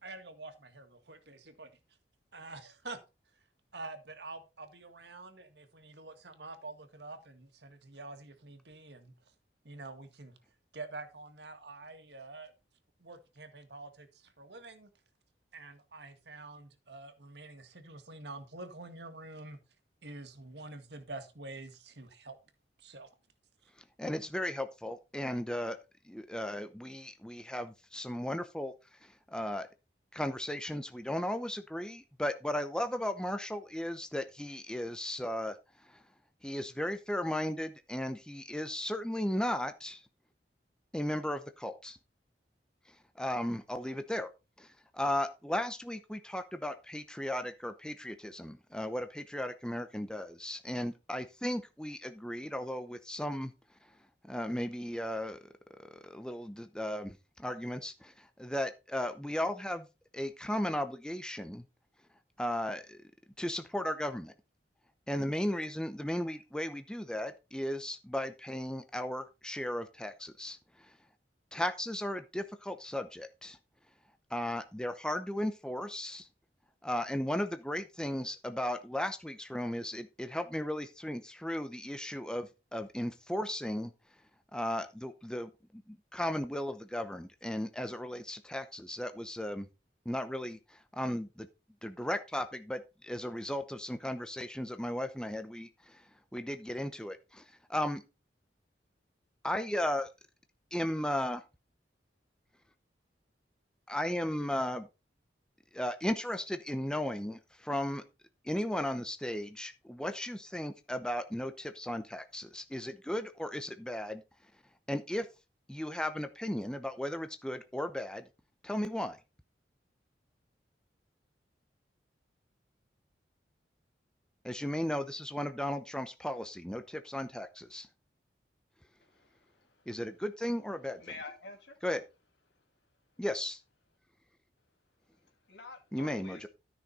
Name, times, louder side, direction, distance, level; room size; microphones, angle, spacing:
voice 1, 0.0-1.7 2.3-3.0 3.7-9.1 9.6-10.4 10.7-12.5 13.0-14.9 15.5-19.6 20.0-22.4 22.8-23.1 23.6-23.7, right 2 dB, 70° right, 2.0 m, -47 dB
voice 2, 24.0-25.8 26.1-28.7 29.0-29.7 30.1-35.6 35.9-36.0 36.4-40.0 40.9-42.0 43.2-44.3 44.6-53.5 54.2-55.5 55.8-59.9 60.1-61.6 62.4-63.0 63.4-64.3 65.1-70.9 71.5-73.6 74.3-76.3 76.8-83.9 84.5-89.7 90.1-91.5 91.8-96.0 96.3-98.0 99.4-100.1 100.7-101.4 103.9-104.9 105.7-108.0 108.4-114.2 114.9-115.3 115.7-118.2 118.6-119.2 124.4-127.9 129.9-131.0 131.8-132.0 133.2-133.6 135.9-136.5, left 1 dB, 5° left, 0.7 m, -36 dB
voice 3, 129.0-129.9 131.0-131.8 132.5-132.6 135.2-136.5, left 3 dB, 85° left, 2.4 m, -49 dB
13.5 x 6.1 x 4.1 m
head